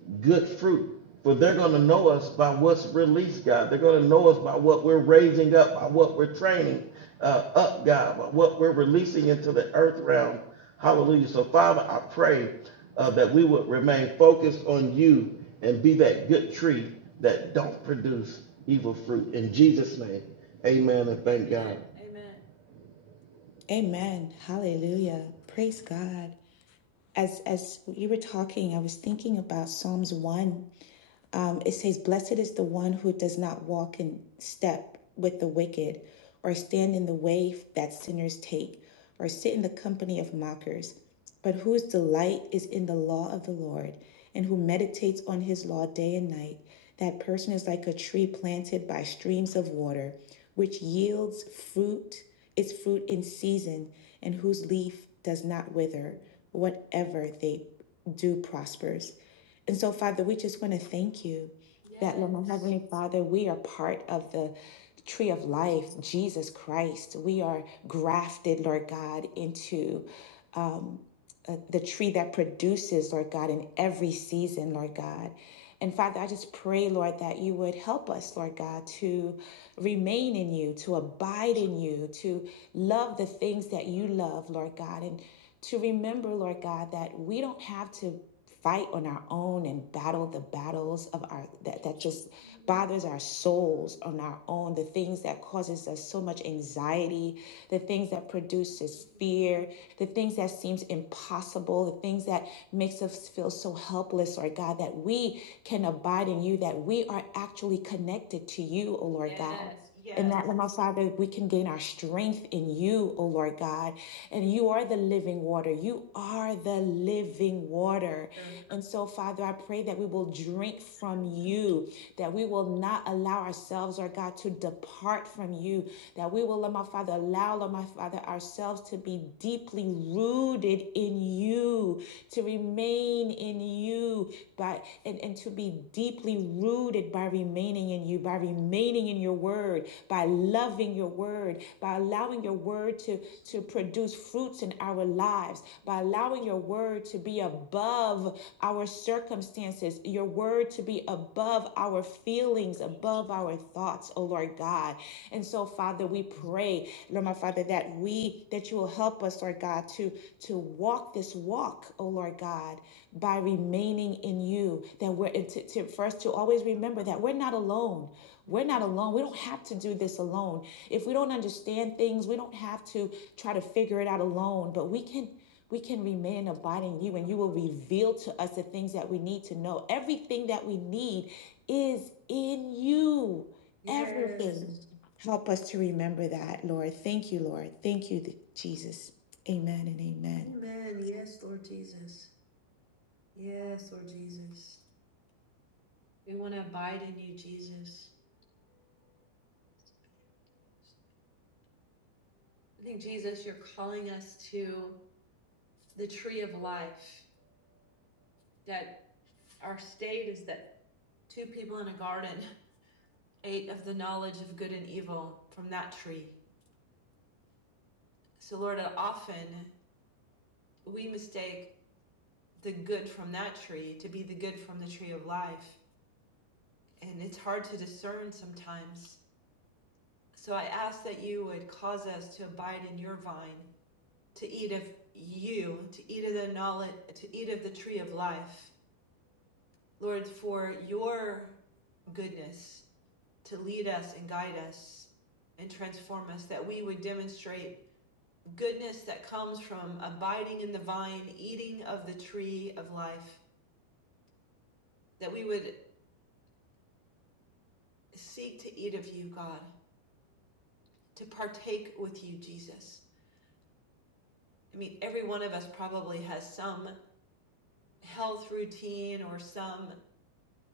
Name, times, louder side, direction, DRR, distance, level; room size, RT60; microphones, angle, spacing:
voice 1, 0.0-0.8 1.2-15.3 15.6-16.9 17.2-20.2 20.6-21.8, right 7 dB, 90° right, 5 dB, 1.5 m, -22 dB
voice 2, 21.2-22.4 56.1-56.2 61.8-62.7 92.1-92.7 109.2-110.4 118.4-118.6 120.6-120.8 121.2-121.4 143.5-143.6 145.8-145.9 151.5-151.6 153.0-153.1 168.4-168.5 169.7-169.8 176.8-177.4 183.8-184.8 190.4-192.3 193.3-194.8 196.3-198.1 200.8-200.9 202.8-204.9 205.9-207.2 208.7-208.9 209.5-210.6 211.3-212.5 213.4-216.3 218.4-219.7 220.8-221.6 222.6-225.7 227.0-229.1 230.4-233.6 234.3-234.9 235.1-238.7 240.0-241.5 242.1-242.8 243.4-245.0 245.6-247.7 248.4-253.4 255.2-255.7 258.1-259.7 261.2-263.0 264.7-267.0 268.0-270.0, equal, 25° right, 1 dB, 1.0 m, -39 dB
voice 3, 23.7-26.3 27.1-34.8 35.2-40.9 41.4-52.2 52.6-56.2 56.5-57.6 58.1-59.4 59.7-61.5 62.0-71.0 71.4-88.2 88.6-109.7 110.1-175.3 175.7-182.0 182.3-183.5 183.9-184.7 185.2-189.1 189.5-190.5, left 11 dB, 85° left, 11 dB, 3.3 m, -31 dB
15.0 x 12.0 x 8.0 m, 0.63 s
omnidirectional pair, 5.3 m